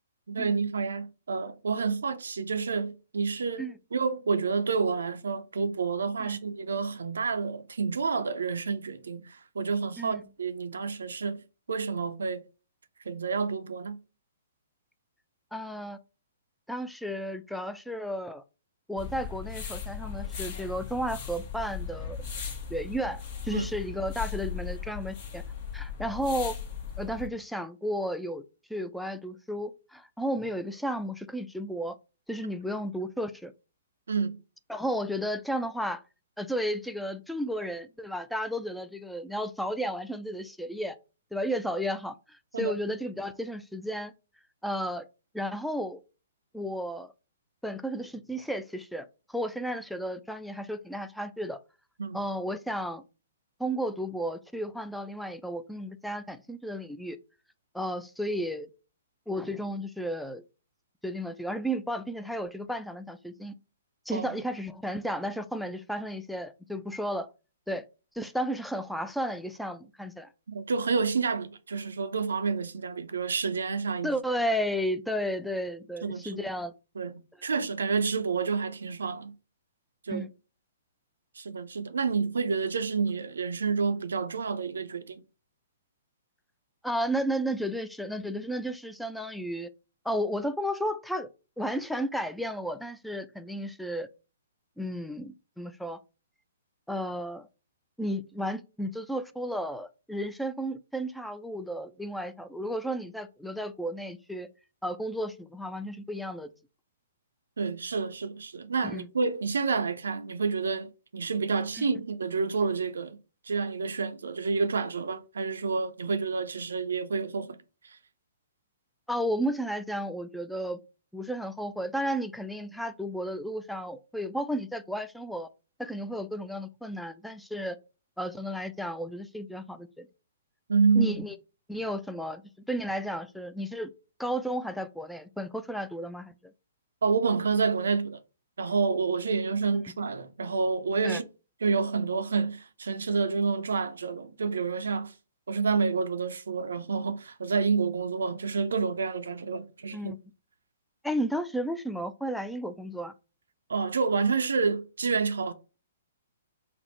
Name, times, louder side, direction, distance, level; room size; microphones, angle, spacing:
voice 1, 0.3-11.4 11.7-12.4 13.1-14.0 23.5-23.7 34.1-34.4 42.5-42.8 52.0-52.2 64.1-64.4 70.5-74.1 76.0-76.4 77.0-79.3 80.0-80.3 81.4-85.2 107.6-113.2 113.5-117.5 130.7-131.3 137.0-138.2 138.6-141.2 141.6-145.1 145.5-150.1 153.7-155.5, right 5 dB, 75° right, 0.4 m, -29 dB
voice 2, 15.5-16.0 16.7-18.4 18.9-25.4 25.7-26.6 27.0-28.4 28.7-32.0 32.3-33.5 34.7-36.0 36.4-41.0 41.3-44.1 44.6-45.0 45.3-46.0 46.5-47.1 47.6-51.6 52.1-53.0 53.6-57.2 57.7-58.7 59.3-60.4 61.0-63.5 64.1-67.3 67.7-67.8 68.2-70.3 74.0-76.7 80.1-80.3 86.8-89.7 90.1-91.3 91.6-94.1 94.8-96.0 96.9-97.5 98.0-104.5 104.8-106.5 108.8-109.1 111.8-111.9 119.1-120.8 121.1-125.5 125.8-127.8 128.2-130.1 131.0-131.3 131.7-132.4 132.7-133.9 134.2-136.3 141.0-141.2 149.9-150.2 151.0-153.1, equal, ahead, 0.3 m, -33 dB
sound 1, 19.0-27.3, left 7 dB, 45° left, 0.9 m, -37 dB
3.5 x 2.1 x 3.9 m
figure-of-eight pair, 120°, 0 cm